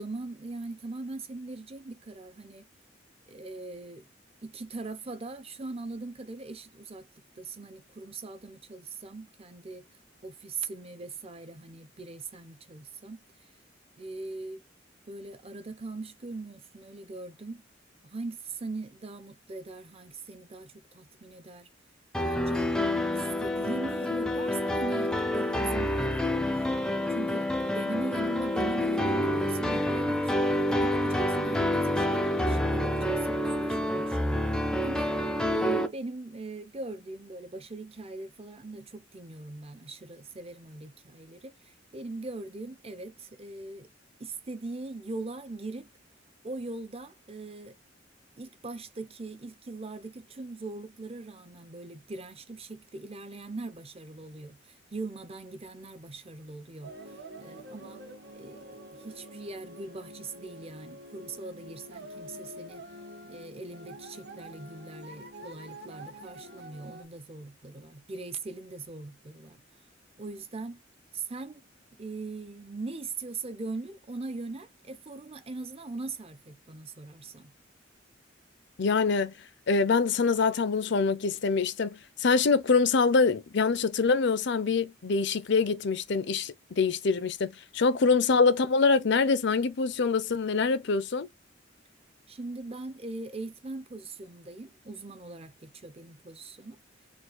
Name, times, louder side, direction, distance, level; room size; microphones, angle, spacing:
voice 1, 0.0-2.6 3.3-4.1 4.4-7.1 7.4-9.9 10.2-13.2 14.0-14.6 15.1-17.6 18.0-21.7 22.2-22.7 23.1-26.6 27.1-34.3 34.8-35.1 35.5-43.9 44.2-45.9 46.4-47.8 48.4-56.9 57.4-58.1 58.3-58.6 58.9-62.9 63.2-69.6 70.2-70.8 71.1-71.6 72.0-77.5 92.3-96.8, right 3 dB, 30° right, 0.7 m, -40 dB
sound 1, 22.1-35.9, left 1 dB, 5° left, 0.6 m, -28 dB
sound 2, 56.8-67.0, equal, 65° right, 1.5 m, -46 dB
voice 2, 78.8-79.3 79.7-91.3, left 4 dB, 65° left, 0.6 m, -25 dB
4.6 x 2.4 x 3.9 m
head